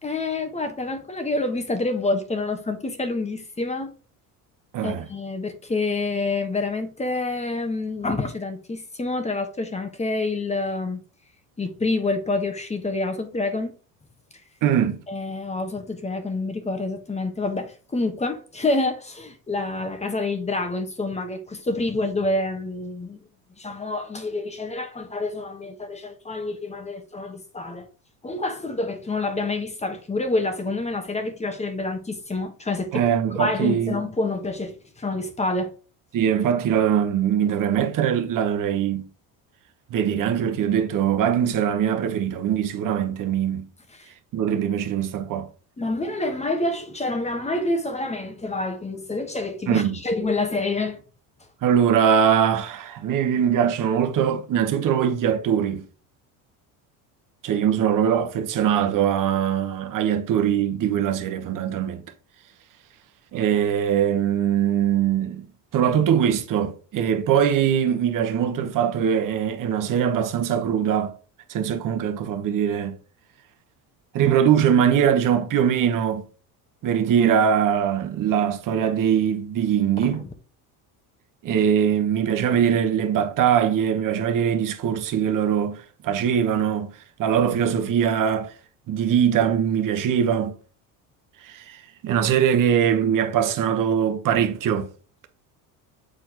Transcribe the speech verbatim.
Eh, guarda, calcola che io l'ho vista tre volte, nonostante sia lunghissima, Eh, eh, perché veramente mm, mi piace tantissimo. Tra l'altro c'è anche il, il prequel poi che è uscito, che è House of Dragon, mm, eh, o House of the Dragon, non mi ricordo esattamente, vabbè, comunque la, la Casa del Drago, insomma, che è questo prequel dove mh, diciamo i- le vicende raccontate sono ambientate cento anni prima del Trono di Spade. Comunque è assurdo che tu non l'abbia mai vista, perché pure quella secondo me è una serie che ti piacerebbe tantissimo, cioè se ti eh, piace Vikings infatti, non può non piacerti il Trono di Spade. sì, infatti la- mi dovrei mettere, la dovrei vedere anche perché ti ho detto Vikings era la mia preferita, quindi sicuramente mi potrebbe piacere questa qua. Ma a me non è mai piaciuto, cioè non mi ha mai preso veramente Vikings, che c'è che ti Mm. piace di quella serie? Allora, a me mi piacciono molto, innanzitutto gli attori, cioè io sono proprio affezionato a- agli attori di quella serie fondamentalmente. Ehm, soprattutto questo, e poi mi piace molto il fatto che è, è una serie abbastanza cruda, nel senso che comunque ecco, fa vedere, riproduce in maniera diciamo più o meno veritiera la storia dei vichinghi. E mi piaceva vedere le battaglie, mi piaceva vedere i discorsi che loro facevano, la loro filosofia di vita mi piaceva. È una serie che mi ha appassionato parecchio.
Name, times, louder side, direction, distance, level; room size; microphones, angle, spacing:
voice 1, 0.0-3.9 4.8-11.0 11.6-13.7 15.1-23.2 23.6-27.9 28.2-33.0 33.4-35.7 43.9-44.1 45.8-51.0 80.0-80.2, left 2 dB, 15° left, 1.3 m, -27 dB
voice 2, 4.7-5.1 14.6-15.0 32.9-34.0 36.1-39.1 39.9-43.7 44.3-45.5 49.7-50.0 51.6-55.8 57.4-62.0 63.3-65.5 65.7-71.1 71.5-72.9 74.1-76.2 76.8-80.2 81.4-86.9 87.2-88.5 88.9-90.6 91.4-94.9, right 8 dB, 50° right, 1.2 m, -22 dB
7.5 x 4.4 x 3.0 m
supercardioid pair, 110°, 41 cm